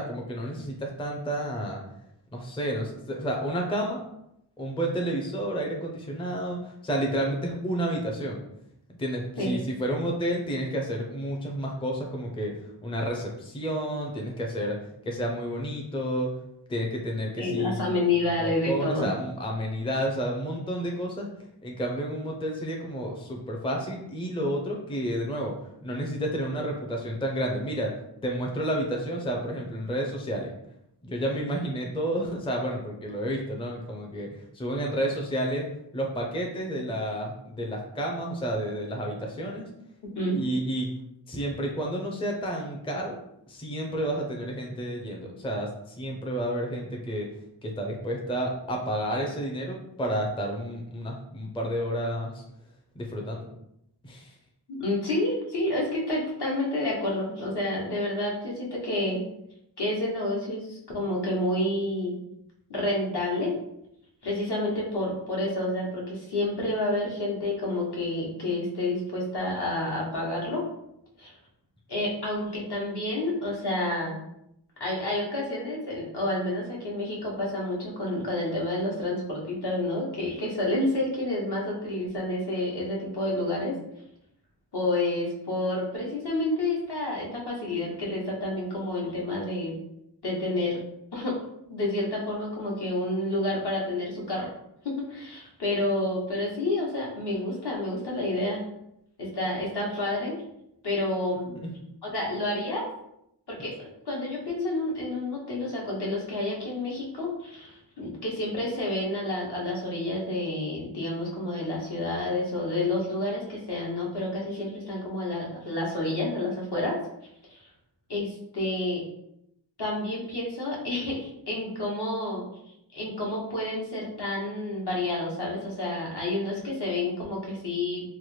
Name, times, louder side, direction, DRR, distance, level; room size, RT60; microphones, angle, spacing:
voice 1, 0.0-1.8 2.3-4.0 4.6-8.4 9.0-14.8 15.0-16.3 16.7-17.9 18.4-21.3 21.6-25.6 25.8-27.9 28.2-30.5 31.0-39.7 40.3-40.9 41.3-43.2 43.5-47.3 47.6-52.4 53.0-53.5 54.0-54.3 101.6-101.7, right 1 dB, 10° left, 1 dB, 0.5 m, -30 dB
voice 2, 17.4-19.1 40.1-40.4 54.7-59.2 59.8-62.1 62.7-63.5 64.2-70.6 71.2-71.3 71.9-74.1 74.8-83.7 84.7-89.8 90.2-90.8 91.1-91.3 91.7-94.5 94.8-98.6 99.2-100.4 100.8-101.5 102.1-102.9 103.5-116.9 117.5-117.6 118.1-119.0 119.8-122.4 122.9-128.0, left 1 dB, 65° left, -4 dB, 1.1 m, -29 dB
3.2 x 2.1 x 3.1 m, 0.79 s
wide cardioid pair, 65°, 43 cm